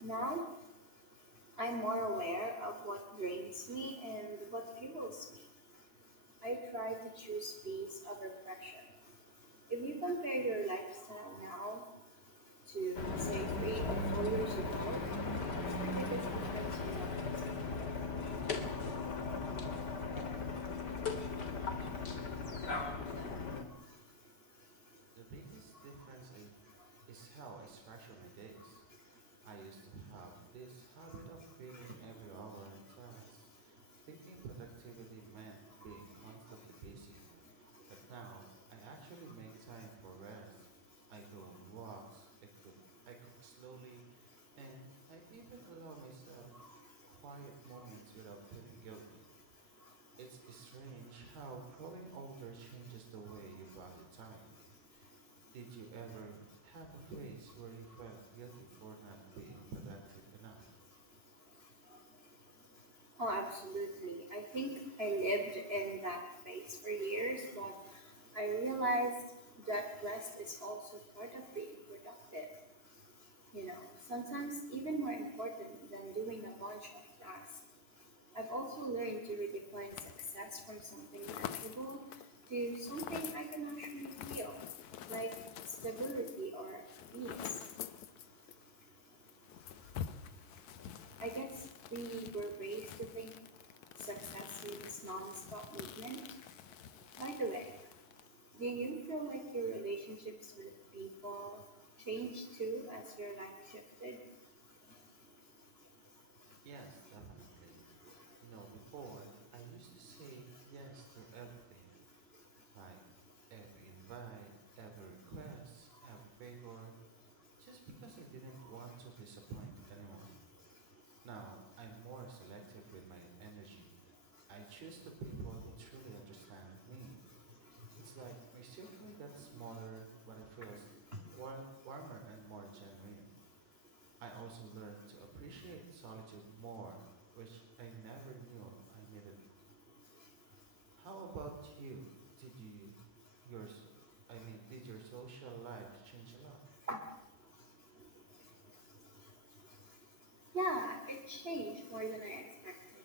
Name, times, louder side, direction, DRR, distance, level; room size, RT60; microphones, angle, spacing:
voice 1, 0.0-0.4 1.6-5.1 6.4-8.7 9.7-10.8 11.1-11.8 12.7-13.0 13.3-15.0 15.5-16.2 16.5-17.1 63.2-64.7 65.0-66.2 66.5-67.7 68.3-69.1 69.7-70.2 70.6-70.8 71.2-71.6 72.3-72.4 73.5-73.8 74.1-76.8 77.2-77.4 78.4-79.5 79.7-79.9 80.3-82.0 82.5-84.5 85.1-85.3 85.8-86.8 87.1-87.3 91.2-91.5 91.9-92.8 93.2-93.3 94.1-96.2 97.2-97.6 98.6-100.2 100.6-100.7 101.0-101.6 102.1-103.5 104.0-104.2 146.9-147.0 150.5-152.4, right 2 dB, 15° right, 3 dB, 2.3 m, -39 dB
sound 1, 12.9-23.6, left 3 dB, 30° left, 2.2 m, -38 dB
voice 2, 25.2-26.6 27.1-37.3 37.6-37.7 38.1-40.7 41.1-42.3 42.6-42.7 43.1-46.6 47.1-49.2 49.5-49.8 50.2-54.6 54.9-55.1 55.5-60.8 106.6-107.8 108.4-112.3 112.7-113.0 113.5-116.9 117.6-120.4 121.2-124.0 124.5-127.2 127.5-131.0 131.3-133.3 133.6-133.7 134.2-137.1 137.3-139.5 140.4-140.6 141.0-143.1 143.4-143.9 144.3-146.6, right 4 dB, 65° right, 3 dB, 5.8 m, -51 dB
sound 2, 79.9-80.5 80.8-88.6 88.9-89.0 89.3-98.3, left 10 dB, 80° left, 1.6 m, -48 dB
23.5 x 23.5 x 7.7 m, 0.93 s
omnidirectional pair, 4.9 m